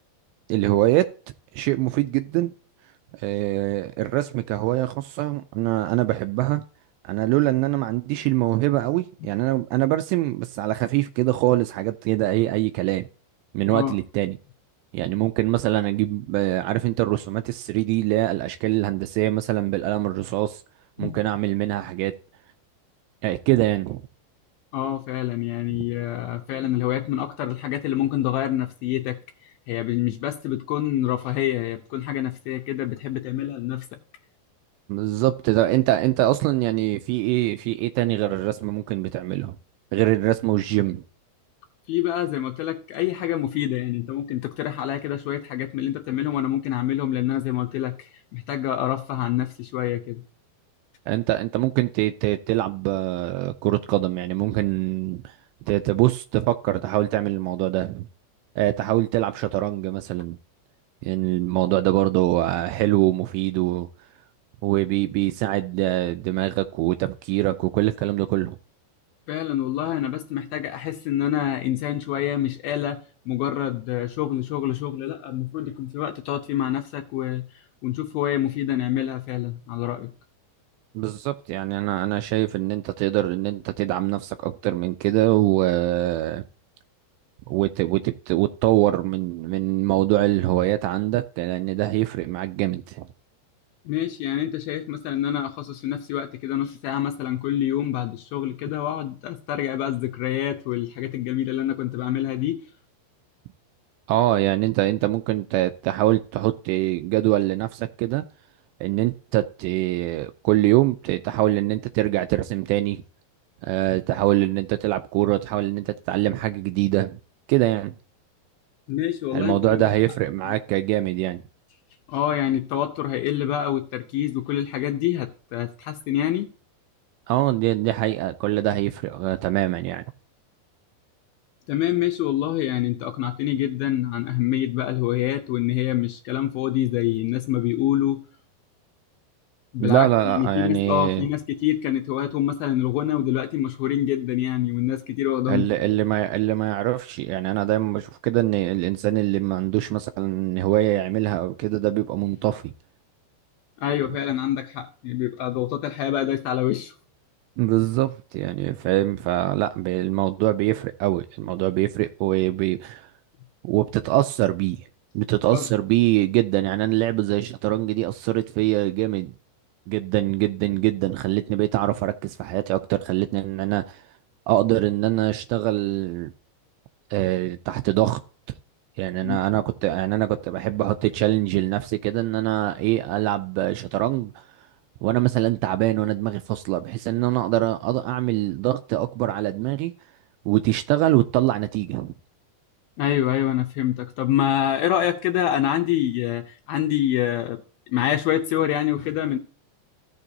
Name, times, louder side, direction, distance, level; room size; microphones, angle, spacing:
voice 1, 0.5-1.1 1.5-2.5 3.1-6.6 7.0-13.1 13.5-14.4 14.9-20.6 21.0-22.1 23.2-24.0 25.7-25.8 34.9-39.6 39.9-41.0 51.1-55.4 55.7-58.1 58.6-60.4 61.0-63.9 64.6-68.6 81.0-86.4 87.5-93.1 104.1-108.3 108.8-113.0 113.6-117.2 117.5-117.9 119.3-121.4 127.3-130.0 139.8-141.3 145.5-152.7 157.6-163.1 163.6-164.8 165.2-169.3 169.9-174.0 174.5-176.3 177.1-178.2 179.0-184.4 185.0-189.9 190.5-192.1, right 17 dB, 85° right, 2.6 m, -23 dB
voice 2, 24.7-29.2 29.7-33.9 41.9-50.2 69.3-73.0 73.3-77.4 77.8-80.1 93.9-102.6 118.9-119.8 120.5-120.6 122.1-126.5 131.7-138.2 139.7-145.7 153.8-156.9 165.5-165.7 179.2-179.4 193.0-197.6 197.9-199.4, left 12 dB, 90° left, 2.1 m, -26 dB
14.5 x 6.8 x 2.7 m
omnidirectional pair, 5.1 m